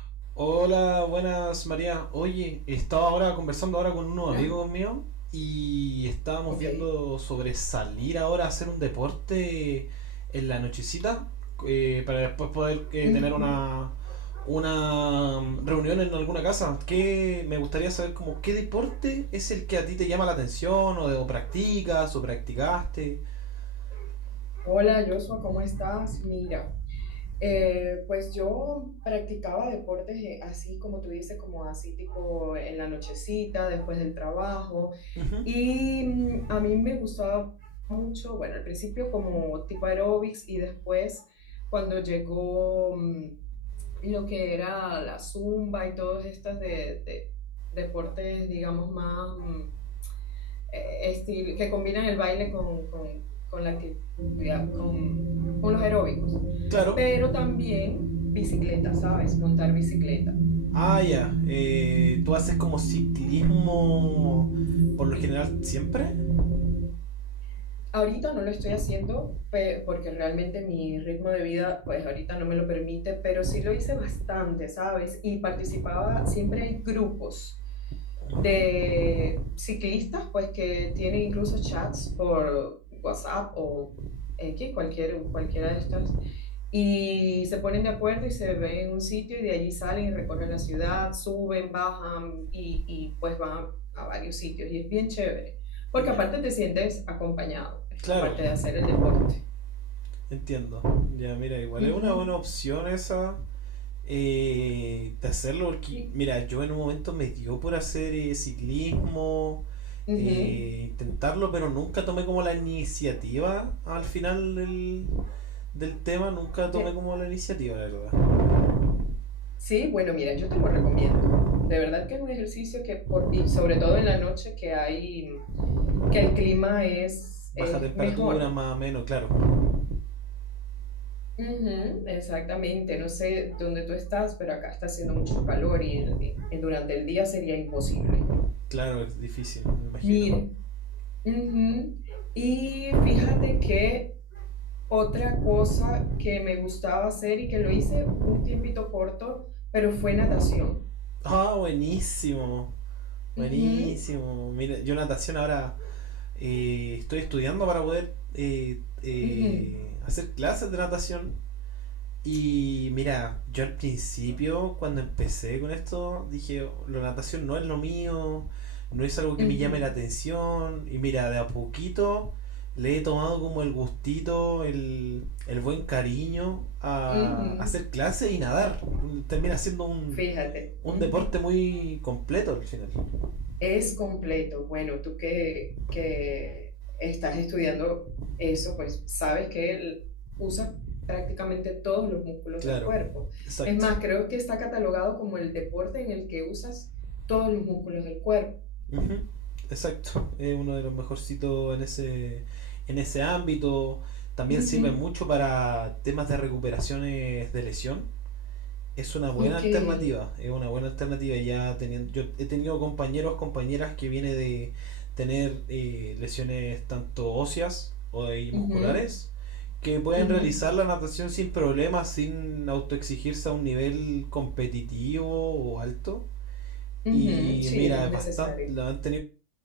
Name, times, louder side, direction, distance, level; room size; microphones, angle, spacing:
voice 1, 0.4-5.0 5.3-11.3 11.6-23.2 23.9-24.1 24.6-24.7 25.3-26.6 26.9-27.0 27.4-27.6 29.0-29.1 32.1-32.2 33.0-33.1 33.8-33.9 34.4-34.5 35.2-35.4 36.2-36.7 39.7-39.8 46.7-46.8 48.0-48.2 49.4-49.5 50.8-50.9 51.5-51.7 52.5-52.6 53.7-53.8 54.7-54.8 55.4-55.5 56.1-57.4 57.8-58.0 58.4-59.4 60.7-64.5 65.0-66.7 68.7-69.4 73.4-74.2 75.6-76.7 78.3-79.5 80.8-82.2 84.0-84.1 85.2-86.3 87.6-88.7 89.8-91.1 96.0-96.2 98.0-99.3 100.3-103.4 104.1-115.5 115.7-119.1 120.3-122.1 123.1-124.3 125.5-126.6 127.5-130.0 133.5-133.6 135.0-136.5 137.7-140.4 142.1-142.2 142.9-143.9 144.4-144.5 144.9-146.4 147.5-148.7 150.0-150.8 151.2-152.7 153.4-158.1 158.3-158.8 159.0-161.3 162.2-172.2 172.8-180.2 180.8-183.3 185.8-186.0 188.2-188.4 188.8-188.9 190.4-190.6 190.9-191.3 192.6-193.9 198.9-199.2 199.7-208.0 209.0-217.9 218.1-226.2 227.1-229.2, right 5 dB, 85° right, 0.3 m, -28 dB
voice 2, 6.5-6.8 13.0-13.5 24.6-37.5 37.9-41.2 41.7-43.3 44.0-47.2 47.7-49.7 50.7-53.2 53.5-53.9 54.4-55.2 55.6-56.3 57.0-60.2 65.1-65.3 67.9-77.5 78.2-83.9 84.4-86.1 86.7-97.8 98.2-99.2 101.8-102.3 105.9-106.1 110.1-110.7 116.7-116.9 119.6-121.2 121.6-125.4 126.1-128.5 131.4-138.2 140.0-140.5 141.2-142.0 142.4-144.1 144.9-149.5 149.7-150.8 153.4-154.0 159.2-159.8 169.4-169.9 177.1-177.8 180.2-181.3 183.6-186.7 187.0-188.1 188.4-190.0 190.4-190.8 191.1-196.8 197.3-198.5 204.5-205.0 209.4-210.1 218.5-219.1 220.2-220.6 227.0-228.7, left 5 dB, 65° left, 1.2 m, -29 dB
sound 1, 54.2-66.9, right 5 dB, 45° right, 0.7 m, -26 dB
3.0 x 2.5 x 4.2 m
omnidirectional pair, 1.4 m